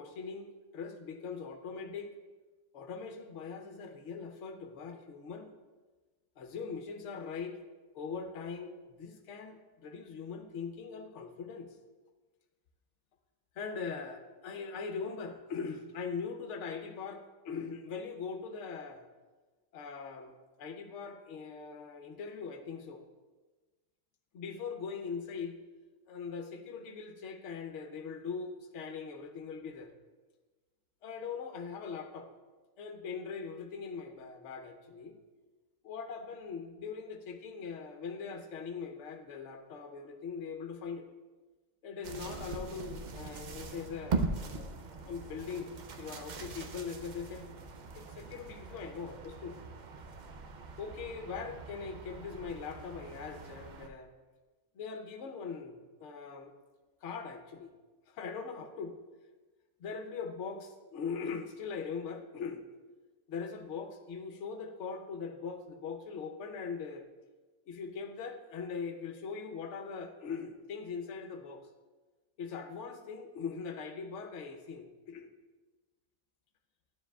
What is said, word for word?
questioning, trust becomes automatic. Automation bias is a real effect where human assume machines are right over time. This can reduce human thinking and confidence. And uh, I, I remember I'm new to that I T park. When you go to the uh, I T park uh, interview, I think so. Before going inside, and the security will check and uh, they will do scanning, everything will be there. I don't know, I have a laptop and pen drive, everything in my ba- bag actually. What happened during the checking uh, when they are scanning my bag, the laptop, everything, they able to find it. It is not allowed to, uh, it is a some building, you are outside people like this, they said, it's security, so I know, understood. Okay, where can I keep this my laptop? I asked, and uh, they are given one uh, card actually. I don't know how to. There will be a box. Still, I remember. There is a box. You show that card to that box. The box will open, and uh, if you kept that, and uh, it will show you what are the things inside the box. It's advanced thing in that I T park I seen.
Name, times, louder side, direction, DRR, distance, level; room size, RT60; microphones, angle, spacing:
voice 1, 0.0-2.1 2.7-5.5 6.4-7.6 7.9-11.7 13.6-19.1 19.7-23.0 24.3-25.5 26.1-29.9 31.0-32.3 32.8-35.2 35.8-41.0 41.8-44.7 45.0-45.7 46.0-47.6 47.9-49.6 50.8-54.1 54.7-56.5 57.0-57.7 58.1-59.0 59.8-62.6 63.3-67.1 67.7-71.6 72.4-75.3, left 5 dB, 65° left, 6 dB, 1.0 m, -41 dB
sound 1, 42.0-53.9, right 4 dB, 80° right, 0.4 m, -41 dB
11.5 x 7.2 x 2.3 m, 1.3 s
omnidirectional pair, 1.4 m